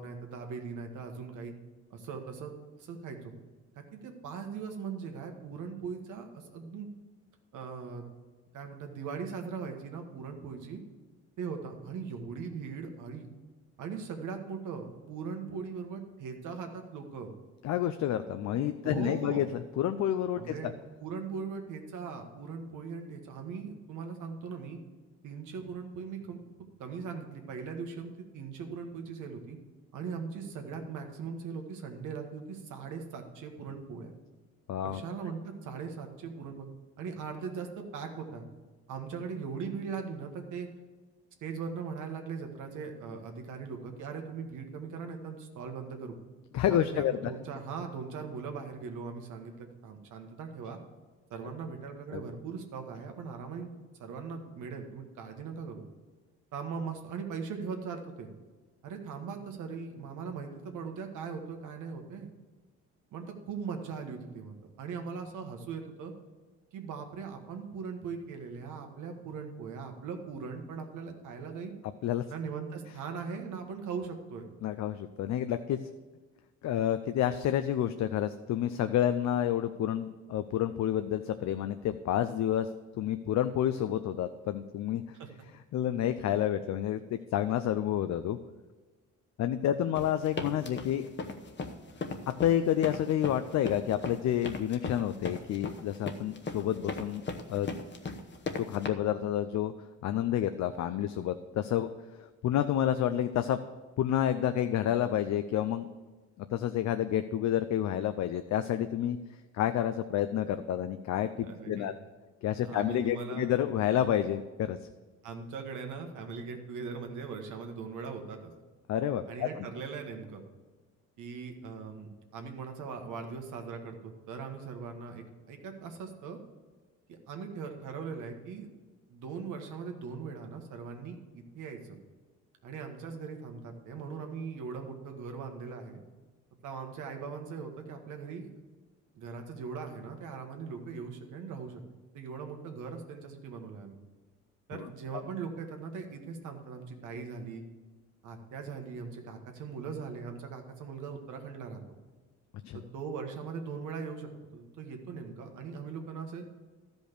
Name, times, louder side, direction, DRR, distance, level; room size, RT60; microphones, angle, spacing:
voice 1, 0.0-1.5 1.9-3.3 3.7-6.9 7.5-8.0 8.5-10.8 11.4-13.3 13.8-17.3 18.8-19.4 20.4-20.7 21.0-24.8 25.2-26.4 26.8-29.6 29.9-34.1 34.8-36.7 37.0-38.5 38.9-40.7 41.4-46.2 46.7-50.8 51.3-53.7 54.0-55.8 56.5-58.3 58.8-62.3 63.1-66.1 66.7-71.7 72.3-74.5 85.2-85.3 111.4-111.9 112.6-113.5 115.2-118.5 119.3-120.4 121.2-126.4 127.1-128.7 129.1-132.0 132.6-136.0 136.6-138.5 139.1-141.8 142.1-144.0 144.7-147.7 148.2-151.8 152.7-156.4, right 5 dB, 80° right, 4 dB, 1.4 m, -40 dB
voice 2, 17.6-20.7 34.7-35.0 46.5-47.3 52.1-52.2 72.0-72.2 74.6-75.8 76.6-82.7 83.0-85.2 85.7-88.4 89.4-91.1 92.4-97.2 97.5-97.8 98.6-99.7 100.0-101.9 102.2-103.6 104.0-105.9 106.4-109.2 109.5-111.9 112.4-114.8 118.9-119.7 144.7-144.9 152.6-152.8, left 11 dB, 65° left, 10 dB, 0.5 m, -29 dB
sound 1, 90.0-98.9, left 4 dB, 40° left, 1.0 m, -37 dB
12.0 x 5.3 x 6.6 m, 1.3 s
cardioid pair, 90°, 30 cm